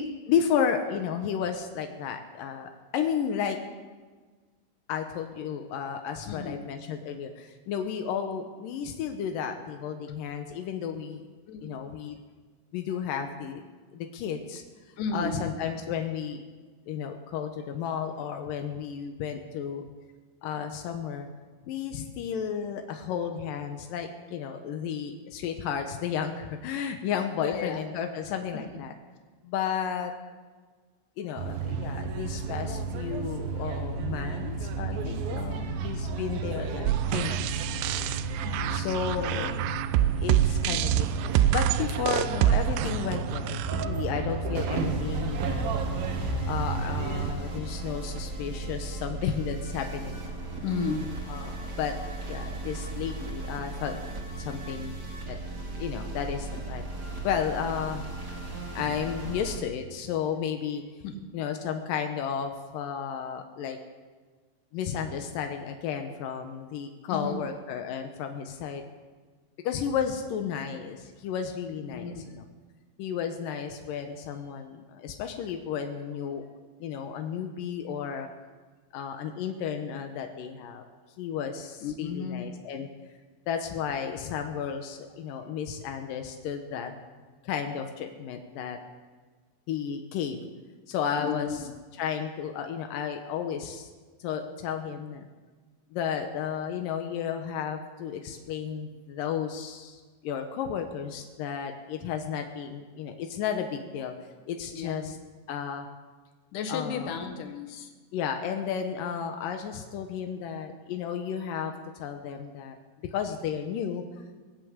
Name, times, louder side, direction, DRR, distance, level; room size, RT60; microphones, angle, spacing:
voice 1, 0.0-3.6 4.9-11.3 11.6-12.2 12.7-13.6 13.9-14.6 15.1-16.4 16.9-19.9 20.4-21.3 21.7-28.9 29.4-30.1 31.2-37.7 38.7-39.6 40.2-45.8 46.5-50.2 51.3-51.9 52.3-53.9 54.4-55.0 55.3-55.4 55.8-56.8 57.2-58.1 58.7-60.8 61.3-63.8 64.7-68.8 69.6-72.4 73.0-76.5 76.8-78.3 78.9-80.8 81.2-82.9 83.5-86.9 87.4-88.8 89.7-90.4 90.9-91.6 92.0-93.9 94.2-95.3 95.9-104.1 104.5-105.2 105.5-105.9 106.7-107.1 108.1-111.7 112.0-112.8 113.1-114.0, left 8 dB, 85° left, 5 dB, 2.0 m, -33 dB
voice 2, 6.3-6.7 11.5-11.8 15.0-15.6 27.4-27.9 28.5-28.8 35.5-35.8 38.4-38.8 50.6-51.1 61.0-61.2 67.1-67.5 71.9-72.2 81.8-82.5 86.8-87.0 91.2-91.8 104.7-105.1 106.5-107.9, left 5 dB, 65° left, 6 dB, 2.2 m, -34 dB
sound 1, 31.4-47.4, right 4 dB, 65° right, 2.6 m, -32 dB
sound 2, 36.8-43.8, right 12 dB, 85° right, 2.8 m, -26 dB
sound 3, 44.7-59.6, right 2 dB, 30° right, 2.1 m, -37 dB
21.5 x 8.1 x 8.0 m, 1.4 s
omnidirectional pair, 5.3 m